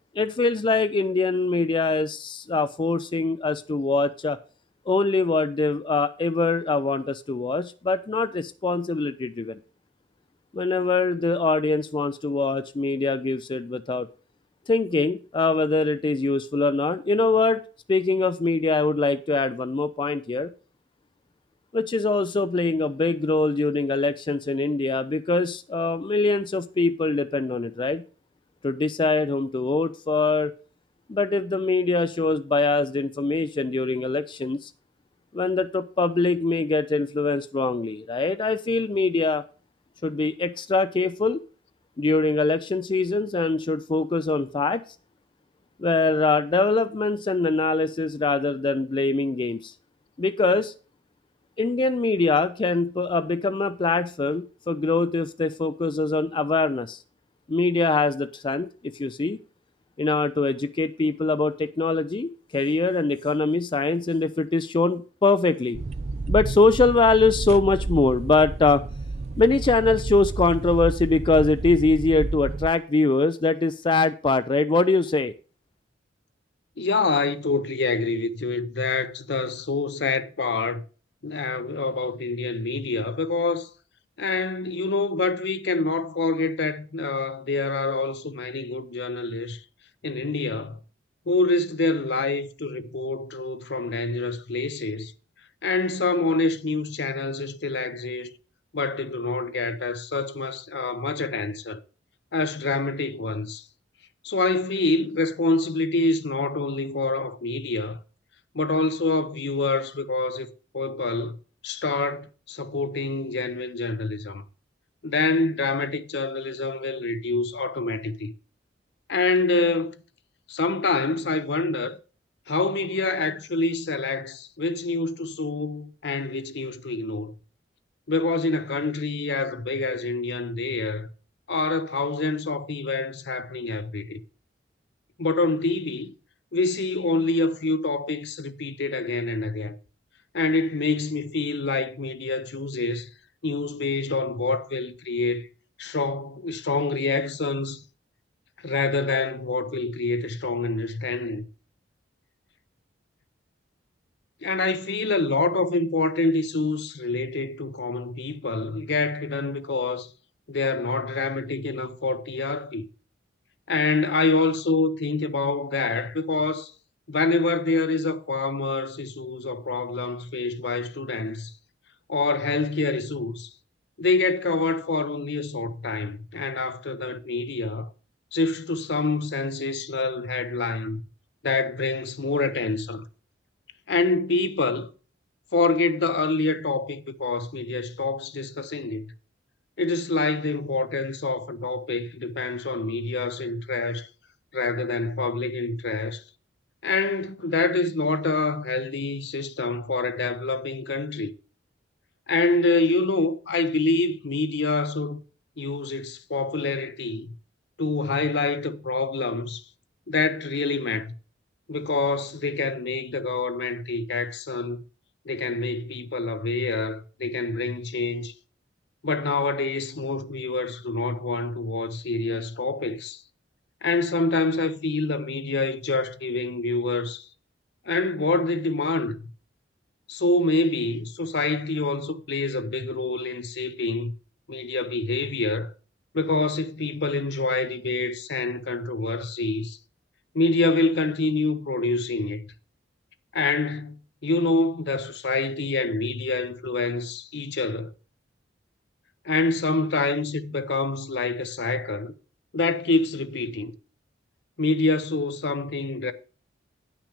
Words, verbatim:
It feels like Indian media is uh, forcing us to watch uh, only what they uh, ever uh, want us to watch, but not responsibility driven. Whenever the audience wants to watch, media gives it without thinking uh, whether it is useful or not. You know what? Speaking of media, I would like to add one more point here, which is also playing a big role during elections in India because uh, millions of people depend on it, right? To decide whom to vote for. But if the media shows biased information during elections, when the to- public may get influenced wrongly, right? I feel media should be extra careful during election seasons and should focus on facts where uh, developments and analysis rather than blaming games. Because Indian media can p- uh, become a platform for growth if they focuses on awareness. Media has the strength, if you see, in order to educate people about technology, career, and economy, science, and if it is shown perfectly. But social values so much more. But uh, many channels shows controversy because it is easier to attract viewers. That is sad part, right? What do you say? Yeah, I totally agree with you. That's the so sad part uh, about Indian media because, and you know, but we cannot forget that uh, there are also many good journalists in India who risk their life to report truth from dangerous places. And some honest news channels still exist, but they do not get as such much uh, much attention as dramatic ones. So I feel responsibility is not only for of media, but also of viewers because if people start supporting genuine journalism, then dramatic journalism will reduce automatically. And uh, sometimes I wonder how media actually selects which news to show and which news to ignore. Because in a country as big as India, there are thousands of events happening every day, but on T V, we see only a few topics repeated again and again. And it makes me feel like media chooses news based on what will create strong, strong reactions rather than what will create a strong understanding. And I feel a lot of important issues related to common people get hidden because they are not dramatic enough for T R P. And I also think about that because whenever there is a farmers issues or problems faced by students or healthcare issues, they get covered for only a short time. And after that, media shifts to some sensational headline that brings more attention. And people forget the earlier topic because media stops discussing it. It is like the importance of a topic depends on media's interest rather than public interest. And that is not a healthy system for a developing country. And uh, you know, I believe media should use its popularity to highlight the problems that really matter because they can make the government take action, they can make people aware, they can bring change, but nowadays, most viewers do not want to watch serious topics. And sometimes I feel the media is just giving viewers and what they demand. So maybe society also plays a big role in shaping media behavior because if people enjoy debates and controversies, media will continue producing it. And you know, the society and media influence each other. And sometimes it becomes like a cycle that keeps repeating. Media shows something,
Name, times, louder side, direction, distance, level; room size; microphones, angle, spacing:
voice 1, 0.2-4.4 4.9-9.6 10.5-14.1 14.7-17.6 17.9-20.5 21.7-28.0 28.6-30.5 31.1-34.7 35.3-39.4 40.0-41.4 42.0-44.8 45.8-49.7 50.2-50.7 51.6-57.0 57.5-58.7 58.9-59.4 60.0-65.8 66.3-68.8 69.4-75.3, left 3 dB, 25° left, 0.4 m, -23 dB
sound 1, 65.7-72.7, right 3 dB, 35° right, 0.4 m, -31 dB
voice 2, 76.8-80.8 81.2-83.7 84.2-89.6 90.0-90.8 91.3-95.1 95.6-98.3 98.7-101.8 102.3-103.6 104.2-108.0 108.5-110.5 110.7-111.4 111.6-114.4 115.0-118.3 119.1-119.9 120.5-122.0 122.5-127.3 128.1-131.1 131.5-134.2 135.2-136.1 136.5-139.8 140.3-143.1 143.4-145.5 145.8-147.8 148.6-151.5 154.4-160.1 160.5-162.8 163.7-166.7 167.1-171.5 172.1-173.5 174.0-177.9 178.3-181.0 181.4-183.0 183.9-184.9 185.5-189.1 189.8-194.1 194.5-196.2 196.8-201.3 202.3-205.2 205.6-207.3 207.8-209.6 210.1-211.1 211.7-214.8 215.3-218.3 219.0-223.2 223.8-227.3 227.9-229.2 230.1-234.1 234.5-235.7 236.1-239.8 240.3-242.5 243.3-247.9 249.2-252.1 252.5-253.7 254.6-256.1, left 3 dB, 65° left, 0.7 m, -26 dB
10.0 x 6.1 x 5.1 m
head